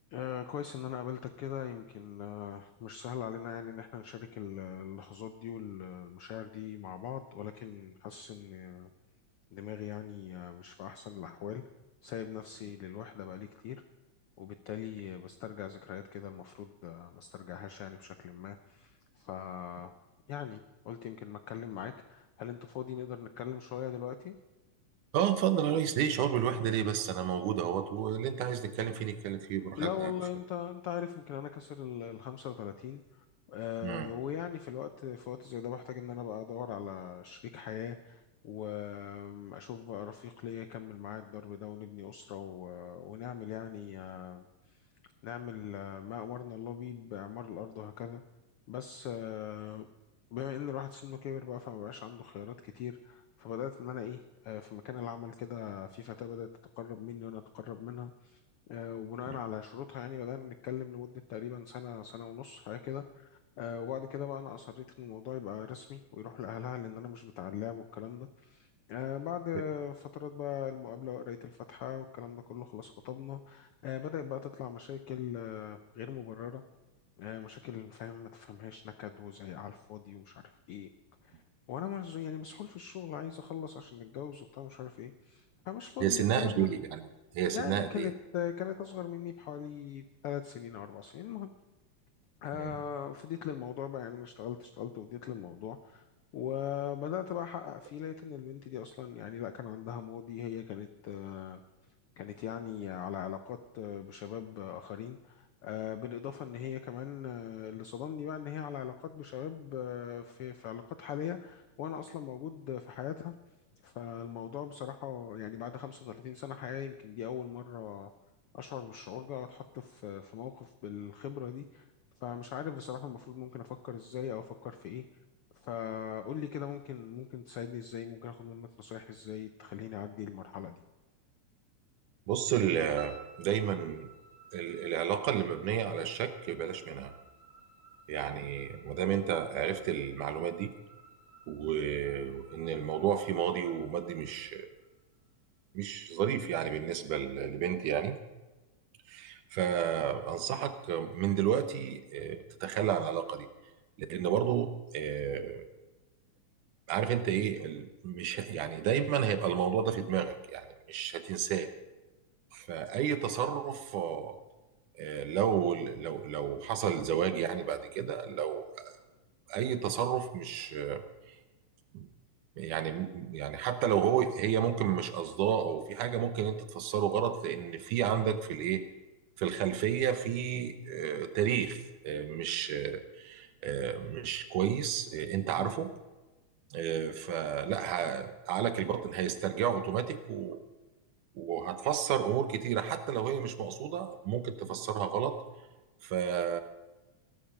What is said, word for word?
آه كويس إن أنا قابلتك كده. يمكن آه مش سهل علينا يعني إن إحنا نشارك ال- اللحظات دي والمشاعر دي مع بعض، ولكن حاسس إن آه، دماغي يعني آه مش في أحسن الأحوال. سايب نفسي للوحدة بقالي كتير، وبالتالي بسترجع ذكريات كده المفروض آه ما استرجعهاش يعني بشكل ما. ف يعني قلت يمكن ما أتكلم معاك. هل أنت فاضي نقدر نتكلم شوية دلوقتي؟ اه، اتفضل يا ريس. ليه شعور بالوحده؟ ليه بس؟ انا موجود اهوت، واللي انت عايز نتكلم فيه نتكلم فيه لا براحتنا يعني. والله، انت انت عارف يمكن انا كسر ال ال خمسة وثلاثين. آه امم ويعني في الوقت في وقت زي ده بحتاج ان انا بقى ادور على شريك حياة، واشوف بقى رفيق ليا يكمل معايا الدرب ده ونبني اسرة و- ونعمل يعني آه نعمل آه ما امرنا الله بيه باعمار الارض وهكذا. بس آه بما ان الواحد سنه كبر بقى فما بقاش عنده خيارات كتير. فبدات ان انا ايه آه في مكان العمل كده في فتاة بدات تتقرب مني وانا اتقرب منها. آه، وبناء على شروطها يعني بدأنا نتكلم لمدة تقريبا سنة سنة ونص حاجة كده. آه، وبعد كده بقى أنا أصريت إن الموضوع يبقى رسمي ويروح لأهلها، لأن أنا مش بتاع اللعب والكلام ده. آه، بعد فترات بقى المقابلة وقراية الفاتحة والكلام ده كله خلاص خطبنا. آه، بدأت بقى تطلع مشاكل آه، غير مبررة. آه، مشاكل فاهم ما تفهمهاش، نكد وزي على الفاضي ومش عارف ايه. وانا مش يعني مسحول في الشغل، عايز اخلص عشان نتجوز وبتاع مش عارف ايه. فمش هي فاضي سنها قد ايه علشان يعني؟ هي يعني. سنها قد ايه؟ كانت كانت أصغر مني بحوالي ثلاث سنين أو أربع سنين. المهم مم. آه فديت للموضوع بقى، يعني اشتغلت اشتغلت وفديت للموضوع. وبدأت بقى أحقق فيه، لقيت إن البنت دي أصلا يعني لا كان عندها ماضي. هي كانت آه كانت يعني على علاقات آه، بشباب آه، آخرين. آه بالإضافة إن هي كمان آه، اللي صدمني بقى إن هي على علاقات بشباب آه، في في علاقات حالية، وأنا أصلا موجود في حياتها. فالموضوع بصراحة يعني بعد خمسة وثلاثين سنة حياة يمكن دي أول مرة أشعر بالشعور ده وأتحط في في موقف بالخبرة دي. فمش عارف بصراحة المفروض ممكن أفكر إزاي أو أفكر في إيه. فقول لي كده، ممكن ممكن تساعدني إزاي؟ ممكن آخد منك نصايح إزاي تخليني أعدي المرحلة دي؟ بص، ال- دايما ال- العلاقه اللي مبنيه على الشك بلاش منها. يعني ما دام انت عرفت المعلومات دي، وان الموضوع فيه ماضي ومادي مش مش ظريف يعني بالنسبه لبنتي يعني، فانصحك من دلوقتي آه، تتخلى عن العلاقه دي. لان برضو آه، عارف انت ايه ال- مش ه- يعني دايما هيبقى الموضوع ده في دماغك، يعني مش هتنساه. فاي تصرف آه، آه، لو لو لو حصل زواج يعني بعد كده، لو اي تصرف مش آه، يعني يعني حتى لو هو هي ممكن مش قصداه، او في حاجه ممكن انت تفسره غلط، لان في عندك في الايه في الخلفيه في آه، تاريخ آه، مش آه، آه، مش كويس، آه، انت عارفه. آه، فلا ه- عقلك الباطن هيسترجعه اوتوماتيك، و- وهتفسر امور كتيره حتى لو هي مش مقصوده، ممكن تفسرها غلط. ف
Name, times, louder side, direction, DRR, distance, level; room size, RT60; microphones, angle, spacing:
voice 1, 0.1-8.9 9.5-11.6 12.0-13.8 14.4-19.9 20.3-24.4 29.8-33.0 33.5-44.5 44.7-44.8 45.2-48.2 48.7-49.9 50.3-56.5 56.8-58.4 58.7-76.6 77.2-80.9 81.2-81.4 81.7-86.7 87.5-91.5 92.4-96.0 96.3-101.6 102.2-113.3 113.8-118.1 118.5-121.9 122.2-125.0 125.5-130.8 185.5-185.7, left 9 dB, 85° left, 9 dB, 1.2 m, -40 dB
voice 2, 25.1-30.1 33.8-34.1 86.0-87.0 87.3-88.1 92.6-92.7 132.3-134.1 134.5-137.1 138.1-140.7 141.5-144.7 145.7-148.2 149.1-153.5 154.0-155.7 156.9-161.7 162.5-164.4 165.0-168.9 169.5-171.0 171.9-172.1 172.6-178.8 179.4-185.9 186.7-190.6 191.4-195.4 196.0-196.6, right 9 dB, 90° right, 9 dB, 2.5 m, -31 dB
sound 1, 133.0-145.3, right 5 dB, 70° right, 3.0 m, -56 dB
17.0 x 13.0 x 5.1 m, 1.1 s
omnidirectional pair, 3.5 m